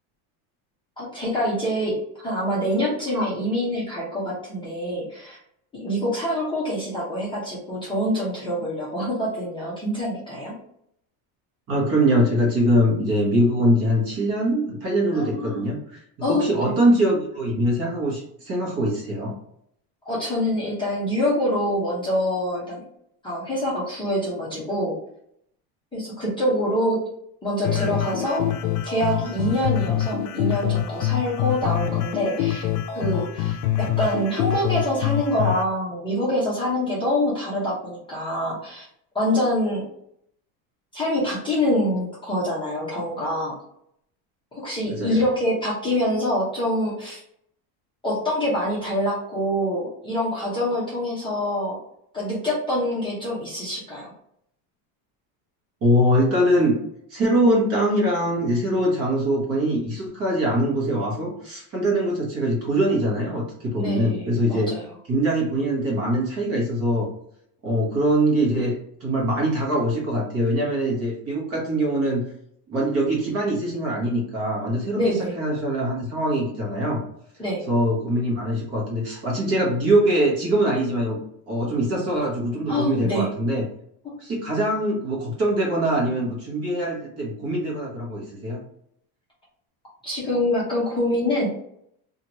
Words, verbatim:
어 제가 이제 한 아마 내년쯤에 이민을 갈 것 같은데 이 미국 살고 계시다고 해 가지고 조언 좀 들어보려고 하거든요. 괜찮을까요? 아 그럼요. 제가 지금 이제 미국 온 지 한 칠 년, 팔 년 정도 됐거든요. 그래서 어 혹시 네. 어떤 지역으로 이민을 생각하고 시 생각하고 있으세요? 어 저는 일단 뉴욕으로 먼저 일단 아 회사가 구해 줘 가지고 그래서 그쪽으로 먼저 들어가서 계약이 이 년이어서 이 년 정도 살고 나올 건데 그 약간 한국에서 사는 거랑 미국에서 사는 게 너무 다르다 보니까 완전 삶이 바뀌는 거잖아요, 경우가. 혹시 맞아요. 이렇게 바뀌면서 좀 어떤 게 많이 달랐고 이런 과정을 통해서 그러니까 느꼈던 게 좀 있으실까요? 어 일단은 새로운 땅이랑 이제 새로운 장소, 본인이 익숙하지 않은 곳에 와서 한다는 것 자체가 이제 도전이잖아요, 어떻게 보면은. 네. 그래서 이제 맞아요. 굉장히 본인한테 많은 차이가 있어서 어 그런 게 이제 정말 많이 다가오실 것 같아요. 왜냐하면은 이제 미국 같은 경우는 완전 여기에 기반이 있으신 건 아니니까 완전 새롭게 네네. 시작하셔야 하는 상황이잖아요. 네. 그래서 고민이 많으실 것 같은데 마침 제가 뉴욕에 지금은 아니지만 어 좀 있었어 가지고 좀 더 도움이 될 것 네. 같은데 혹시 가장 뭐 걱정되거나 아니면 뭐 준비해야 될 때 뭐 고민되거나 그런 거 있으세요? 지금 약간 고민은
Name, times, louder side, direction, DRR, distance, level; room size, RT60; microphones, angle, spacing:
voice 1, 1.0-2.0 2.2-5.4 5.7-10.6 15.1-15.7 16.2-16.7 20.0-22.8 23.2-25.0 25.9-27.0 27.4-28.5 28.8-32.7 32.9-38.8 39.1-39.9 40.9-43.5 44.5-47.2 48.0-51.8 52.1-54.1 63.8-64.8 74.9-75.3 77.4-77.6 82.7-83.3 84.0-84.1 90.0-91.5, equal, 10° left, -7 dB, 0.8 m, -25 dB
voice 2, 11.7-16.0 16.3-19.3 44.8-45.2 55.8-56.7 57.1-64.7 65.1-67.1 67.6-72.2 72.7-77.0 77.7-81.2 81.5-83.6 84.2-88.6, right 1 dB, 30° right, -3 dB, 0.9 m, -23 dB
sound 1, 27.6-35.6, left 12 dB, 70° left, 0.5 m, -25 dB
2.8 x 2.5 x 2.9 m, 0.72 s
cardioid pair, 165°, 46 cm